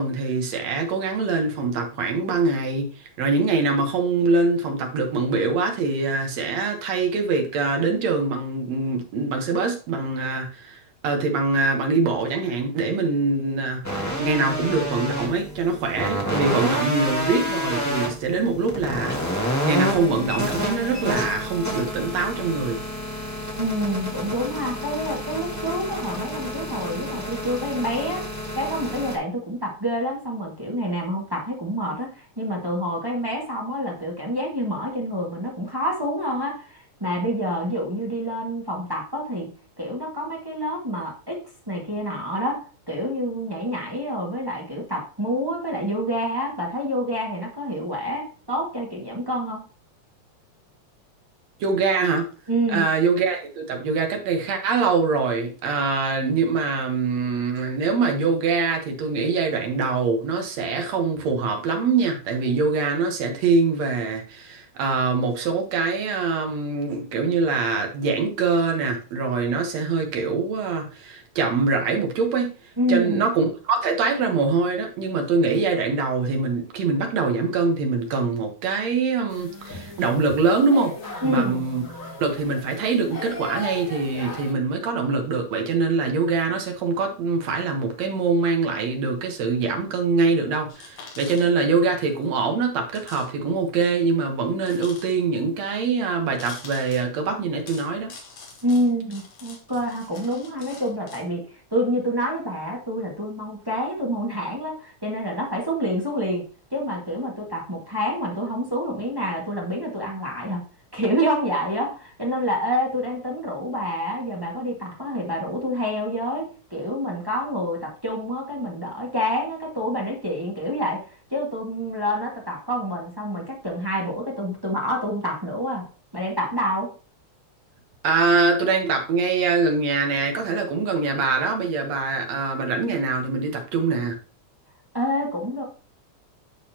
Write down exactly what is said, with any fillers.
Thì sẽ cố gắng lên phòng tập khoảng ba ngày. Rồi những ngày nào mà không lên phòng tập được, bận bịu quá thì sẽ thay cái việc đến trường bằng bằng xe bus, bằng ờ, thì bằng bằng đi bộ chẳng hạn, để mình ngày nào cũng được vận động ấy cho nó khỏe. Vì vận động nhiều riết rồi thì sẽ đến một lúc là ngày nào không vận động cảm thấy nó rất là không được tỉnh táo trong người. Ừ, cũng đúng ha. Cái cái lúc trước cái hồi mấy năm trước hồi lúc mà tôi chưa có em bé á, cái đó một cái giai đoạn tôi cũng tập ghê lắm, xong rồi kiểu ngày nào mà không tập thấy cũng mệt á. Nhưng mà từ hồi có em bé xong á là kiểu cảm giác như mỡ trên người mình nó cũng khó xuống hơn á. Mà bây giờ ví dụ như đi lên phòng tập á thì kiểu nó có mấy cái lớp mà X này kia nọ đó, kiểu như nhảy nhảy rồi với lại kiểu tập múa với lại yoga á. Và thấy yoga thì nó có hiệu quả tốt cho chuyện giảm cân không? Yoga hả? Ừ. À, yoga thì tôi tập yoga cách đây khá lâu rồi. À, nhưng mà ừm, nếu mà yoga thì tôi nghĩ giai đoạn đầu nó sẽ không phù hợp lắm nha. Tại vì yoga nó sẽ thiên về à, một số cái um, kiểu như là giãn cơ nè, rồi nó sẽ hơi kiểu uh, chậm rãi một chút ấy. Ừ. Cho nên nó cũng có thể toát ra mồ hôi đó. Nhưng mà tôi nghĩ giai đoạn đầu thì mình khi mình bắt đầu giảm cân thì mình cần một cái um, động lực lớn, đúng không? Ừ. Mà lực thì mình phải thấy được kết quả ngay thì thì mình mới có động lực được. Vậy cho nên là yoga nó sẽ không có phải là một cái môn mang lại được cái sự giảm cân ngay được đâu. Vậy cho nên là yoga thì cũng ổn, nó tập kết hợp thì cũng ok, nhưng mà vẫn nên ưu tiên những cái bài tập về cơ bắp như nãy tôi nói đó. Ừ, ok, cũng đúng ha. Nói chung là tại vì tôi như tôi nói với bà, tôi là tôi mong cháy, tôi mong thẳng lắm, cho nên là nó phải xuống liền xuống liền. Chứ mà kiểu mà tôi tập một tháng mà tôi không xuống được miếng nào là tôi làm biến là tôi ăn lại rồi, kiểu giống vậy á. Cho nên là ê, tôi đang tính rủ bà, giờ bà có đi tập á thì bà rủ tôi theo với, kiểu mình có người tập trung á, cái mình đỡ chán á, cái tôi bà nói chuyện kiểu vậy. Chứ tôi lên đó tôi tập có một mình xong rồi chắc chừng hai bữa cái tôi tôi bỏ, tôi không tập nữa à. Bà đang tập đâu? À, tôi đang tập ngay uh, gần nhà nè, có thể là cũng gần nhà bà đó. Bây giờ bà uh, bà rảnh ngày nào thì mình đi tập trung nè. Ê, cũng được.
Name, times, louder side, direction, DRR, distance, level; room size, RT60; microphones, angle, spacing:
voice 1, 0.0-22.8 51.6-52.3 52.7-72.5 72.9-81.0 81.2-81.8 82.2-98.1 128.0-134.2, right 4 dB, 65° right, 4 dB, 2.3 m, -23 dB
sound 1, 13.8-29.2, equal, 10° left, 1.2 m, -29 dB
voice 2, 23.6-28.3 28.5-39.5 39.8-49.6 52.5-52.9 72.8-73.2 81.2-81.6 98.6-101.5 101.7-106.4 106.7-110.6 110.9-121.0 121.3-125.8 126.1-126.9 134.9-135.6, equal, 10° right, -2 dB, 1.1 m, -27 dB
sound 2, 79.3-84.5, left 2 dB, 45° left, 2.2 m, -38 dB
sound 3, 90.7-91.9 92.1-92.2 92.9-93.3 93.6-93.7 94.6-95.4 96.4-97.1 97.7-101.2, left 4 dB, 75° left, 2.8 m, -44 dB
11.5 x 4.0 x 2.9 m, 0.35 s
omnidirectional pair, 3.4 m